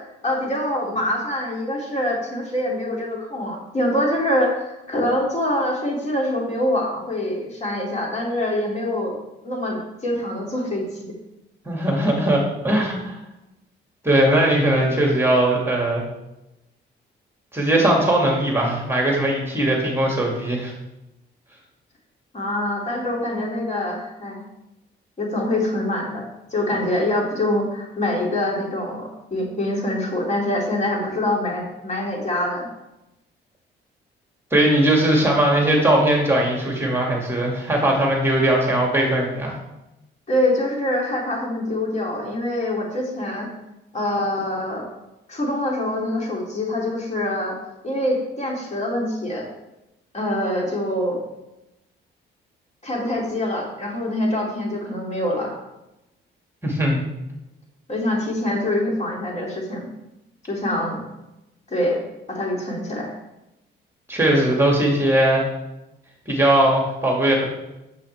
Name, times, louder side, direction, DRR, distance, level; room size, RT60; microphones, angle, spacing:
voice 1, 0.2-9.2 9.4-9.8 10.0-11.1 22.3-24.4 25.2-26.2 26.5-32.7 40.3-43.5 43.9-44.8 45.3-47.6 47.8-49.5 50.1-51.2 52.8-55.5 57.9-59.8 60.5-61.0 61.7-62.0 62.3-63.1, left 1 dB, 35° left, -2 dB, 2.9 m, -24 dB
voice 2, 11.7-13.2 14.0-16.0 17.5-20.7 34.5-39.5 56.6-57.0 64.1-65.4 66.3-67.4, right 1 dB, 10° right, -1 dB, 2.3 m, -19 dB
9.9 x 7.6 x 3.5 m, 0.94 s
cardioid pair, 90°, 20 cm